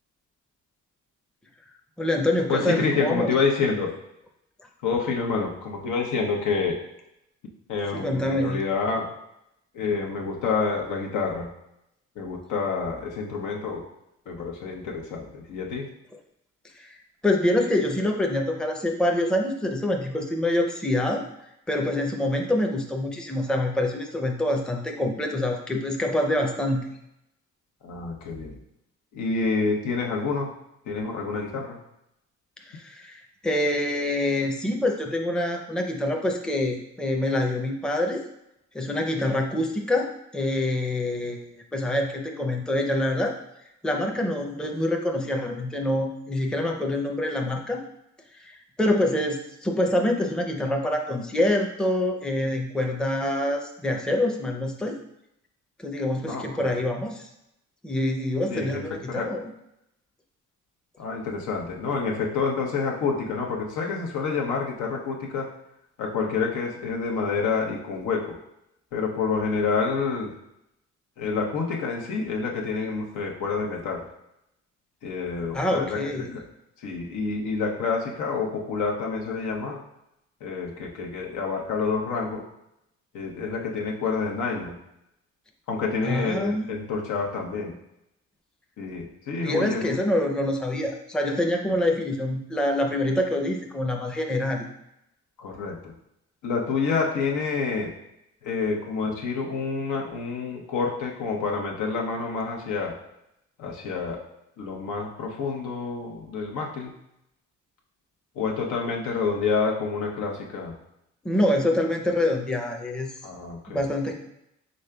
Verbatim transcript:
Hola Antonio, ¿qué Pues sí, tal? ¿Cómo Cristian, como te iba vamos? diciendo, todo fino, hermano. Como te iba diciendo que Sí, em, en contame. realidad eh, me gusta la guitarra, me gusta ese instrumento, me parece interesante. ¿Y a ti? Pues vieras que yo sí lo aprendí a tocar hace varios años, pues en este momento estoy medio oxidado, pero pues en su momento me gustó muchísimo, o sea, me parece un instrumento bastante completo, o sea, que es capaz de bastante. Ah, qué bien. ¿Y tienes alguno? ¿Tienes alguna guitarra? Eh, sí, pues yo tengo una, una guitarra pues que eh, me la dio mi padre, es una guitarra acústica, eh, pues a ver, ¿qué te comento de ella? La verdad, la marca no, no es muy reconocida, realmente no, ni siquiera me acuerdo el nombre de la marca. Pero pues es, supuestamente es una guitarra para concierto, eh, de cuerdas de acero, si mal no estoy. Entonces digamos pues que Ah, por ahí vamos. ¿Y, y vos sí, tenés en alguna efecto es ac- guitarra? ah, interesante. No, en efecto entonces es acústica, ¿no? Porque tú sabes que se suele llamar guitarra acústica a cualquiera que es, es de madera y con hueco. Pero por lo general Eh, la acústica en sí es la que tiene eh, cuerdas de metal. Eh, o Ah, sea, ok. la- la- sí, y, y la clásica o popular también se le llama, eh, que, que- que abarca los dos rangos, eh, es la que tiene cuerdas de nylon, aunque tiene en- Ah, entorchadas también. Sí, sí, vieras oye, que eso no, no lo sabía. O sea, yo tenía como la definición, la, la primerita que vos dijiste, como la más general. correcto. La tuya tiene, eh, como decir, una- un corte como para meter la mano más hacia, hacia lo más profundo del mástil. ¿O es totalmente redondeada como una clásica? No, es totalmente redondeada, es Ah, ok. bastante.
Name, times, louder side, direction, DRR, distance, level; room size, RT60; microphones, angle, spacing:
voice 1, 2.0-3.3 7.9-8.6 16.8-17.0 17.2-21.2 21.7-26.9 32.7-38.2 38.7-43.3 43.8-47.8 48.4-55.0 55.8-57.3 57.8-59.5 75.5-76.4 86.0-86.7 89.4-94.6 111.2-113.1 113.7-114.1, left 1 dB, 5° left, 2 dB, 0.5 m, -26 dB
voice 2, 2.5-3.9 4.8-6.8 7.7-9.1 9.7-11.5 12.2-13.8 14.3-15.9 27.8-28.6 29.1-30.5 30.9-31.8 44.7-44.8 56.3-56.7 58.5-58.8 59.1-59.3 61.0-65.5 66.0-68.4 68.9-70.3 71.2-74.1 75.0-76.5 76.8-79.8 80.4-82.4 83.1-84.8 85.7-87.7 88.8-90.0 95.4-95.9 96.4-97.9 98.4-102.9 103.6-104.2 104.6-106.9 108.4-110.7 113.2-113.8, left 4 dB, 85° left, 0 dB, 0.9 m, -28 dB
5.2 x 3.7 x 2.2 m, 0.82 s
cardioid pair, 90°, 30 cm